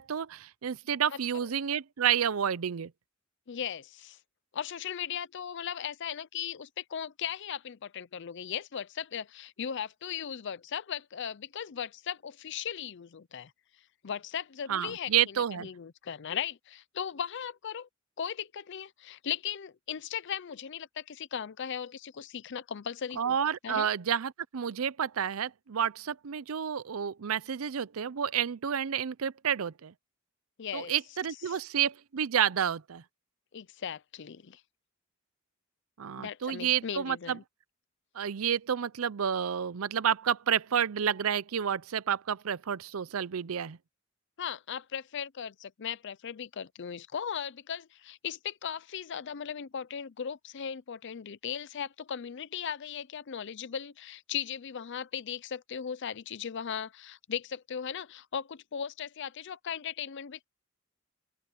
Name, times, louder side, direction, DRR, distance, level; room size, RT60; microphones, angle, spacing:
voice 1, 0.0-2.9 14.7-15.7 23.2-29.9 30.7-33.0 36.0-37.4 38.1-43.8, right 8 dB, 80° right, 0.6 m, -30 dB
voice 2, 3.5-4.2 4.5-13.5 14.0-17.9 18.2-23.4 23.6-23.9 30.6-30.9 31.5-31.6 33.5-34.6 36.2-37.4 44.4-60.4, left 8 dB, 55° left, 0.5 m, -37 dB
open air
head